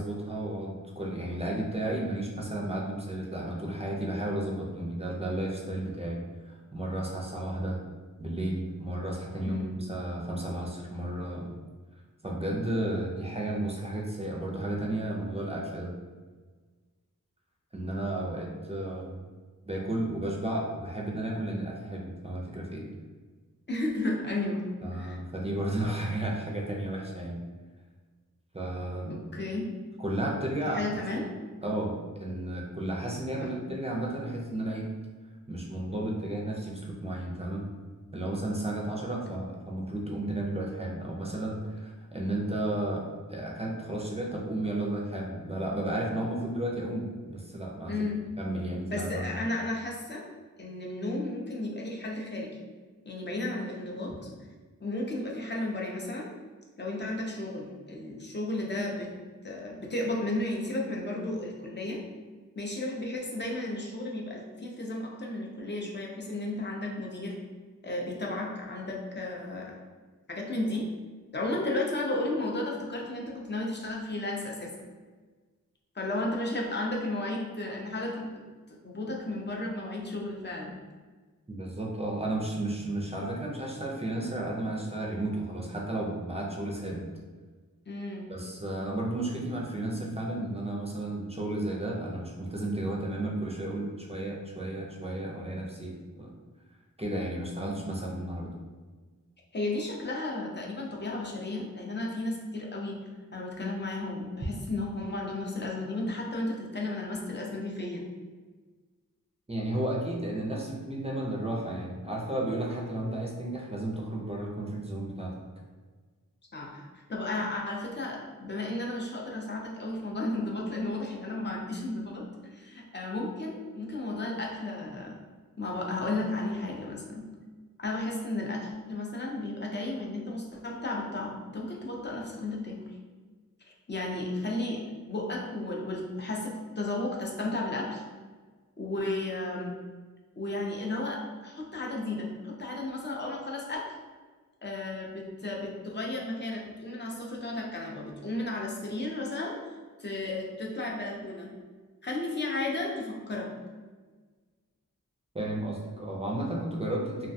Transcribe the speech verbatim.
أضبطها وأقعد كل يعني العادي بتاعي ما ليش مثلًا ميعاد نوم ثابت، لأ أنا طول حياتي باحاول أضبّط نومي، ده ده الlifestyle بتاعي، مرّة أصحى الساعة واحدة بالليل، مرّة أصحى تاني يوم الساعة خمسة العصر، مرّة فبجد دي حاجة من وسط الحاجات السيئة. برضه حاجة تانية موضوع الأكل ده، إن أنا أوقات باكل وباشبع وباحب إن أنا آكل لإن الأكل حلو، فاهمة الفكرة في إيه؟ ف فدي برضه حاجة حاجة تانية وحشة يعني. فكلّها أوكي، في بترجع حاجة كمان؟ آه، إن كلّها حاسس إن هي كلّها بترجع عامةً لحتّة إن أنا إيه، مش منضبط تجاه نفسي بسلوك معيّن فاهمة؟ اللي هو مثلًا الساعة جات عشرة ف فالمفروض تقوم تنام دلوقتي حالًا، أو مثلًا إن أنت أكلت خلاص شبعت طب قوم يالّا دلوقتي حالًا، لا، لأ، بابقى عارف إن هو المفروض دلوقتي أقوم، بس لأ، ما إمم. سيبني أكمّل يعني زيادة بس عن اللزوم. أنا أنا حاسة إن النوم ممكن يبقى ليه حل خارجي، يعني بعيدًا عن الانضباط، ممكن يبقى في حل من برّه، يعني مثلًا لو أنت عندك شغل، الشغل ده بت بتقبض منه، يعني سيبك من برضه الكلية، ماشي، الواحد بيحس دايمًا إن الشغل بيبقى فيه التزام أكتر من الكلية شوية، بحيث إن أنت عندك مدير آآ بيتابعك، عندك آه، حاجات من دي. عمومًا دلوقتي وأنا باقول الموضوع ده افتكرت إن أنت كنت ناوي تشتغل freelance أساسًا. فاللي هو انت مش هيبقى عندك المواعيد، انت حاجة تربطك من بره بمواعيد شغل فعلا. بالضبط آه، أنا مش مش مش على فكرة مش عايز أشتغل freelancer على قد ما عايز أشتغل remote وخلاص، حتى لو بميعاد شغل ثابت. امم. بس انا برضو مشكلتي مع الفريلانسر فعلا ان انا مثلا شغل زي ده انا مش ملتزم تجاهه تماما، كل شويه اقول شويه شويه شويه والاقي نفسي كده يعني ما اشتغلتش مثلا النهارده. هي دي شكلها تقريبا طبيعة بشرية، لان انا في ناس كتير قوي انا بتكلم معاهم بحس ان هم عندهم نفس الازمة دي، وانت حتى وانت بتتكلم انا لمست الازمة دي فيا. يعني هو اكيد لان النفس بتميل دايما للراحه، يعني عارفه بيقول لك حتى لو انت عايز تنجح لازم تخرج بره الكومفورت زون بتاعتك. صح. طب انا على فكرة، بما ان انا مش هقدر اساعدك قوي في موضوع الانضباط، لان واضح ان انا ما عنديش انضباط، آه، ممكن ممكن موضوع الاكل، ما بقى هقول لك عليه حاجة مثلا. انا بحس ان الاكل مثلا بيبقى جاي من ان انت مستمتع بالطعم، انت ممكن تبطئ نفسك وانت بتاكل، يعني خلي بقك وال- والحاسه التذوق تستمتع بالاكل، و... ويعني اللي هو حط عاده جديده، حط عاده ان مثلا اول ما تخلص اكل آه، بت... بتغير مكانك، بتقوم من على السفرة تقعد على الكنبه، بتقوم من على السرير مثلا ت... تطلع البلكونه، خلي في عاده تفكرك. فاهم قصدك اه، وعامه كنت جربت التك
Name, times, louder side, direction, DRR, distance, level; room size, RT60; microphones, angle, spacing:
voice 1, 0.0-7.8 8.2-11.5 12.2-15.9 17.7-19.3 19.7-22.8 24.8-27.4 28.5-29.2 30.0-30.8 31.6-34.9 35.5-37.6 38.1-43.0 43.3-48.0 48.4-49.4 81.5-87.0 88.3-96.3 97.0-98.5 109.5-115.3 155.3-157.3, right 1 dB, 20° right, -2 dB, 0.4 m, -33 dB
voice 2, 23.7-24.6 25.0-25.2 29.1-29.7 30.6-31.3 33.4-33.6 47.9-48.3 48.9-50.2 50.6-52.6 53.0-54.1 54.8-56.3 56.8-59.1 59.4-62.0 62.6-67.3 67.8-69.8 70.3-70.9 71.3-74.9 76.0-78.4 78.8-80.7 87.9-88.3 99.5-108.0 116.5-125.2 125.6-127.3 127.8-132.8 133.9-134.8 135.1-138.0 138.8-139.7 140.4-143.8 144.6-149.6 150.0-151.5 152.0-153.5, left 2 dB, 35° left, -1 dB, 0.5 m, -33 dB
2.3 x 2.2 x 2.6 m, 1.4 s
wide cardioid pair, 40°, 33 cm